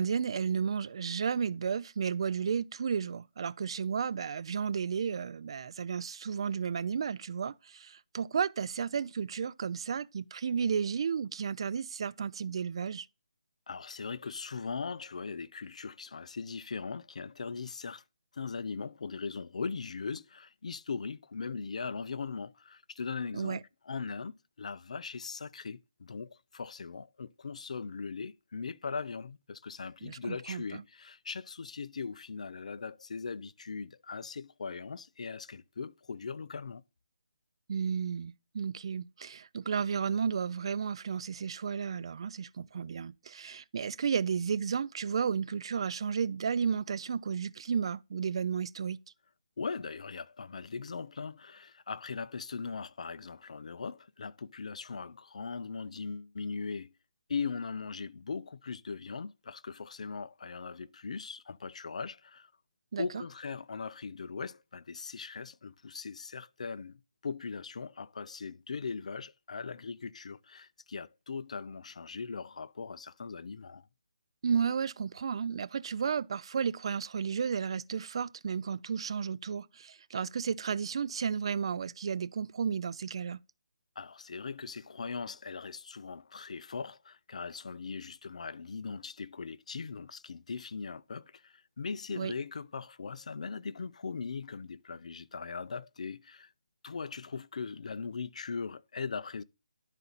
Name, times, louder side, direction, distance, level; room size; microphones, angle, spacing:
voice 1, 0.0-13.1 23.3-23.6 30.0-30.8 37.7-49.0 62.9-63.1 74.4-83.4 92.2-92.3, right 6 dB, 45° right, 0.3 m, -33 dB
voice 2, 13.7-18.0 18.3-23.6 23.9-36.8 49.6-56.9 57.3-62.5 63.0-73.9 84.0-96.5 96.8-99.4, left 5 dB, 60° left, 0.5 m, -39 dB
11.0 x 4.1 x 4.0 m
hypercardioid pair, 165°, 4 cm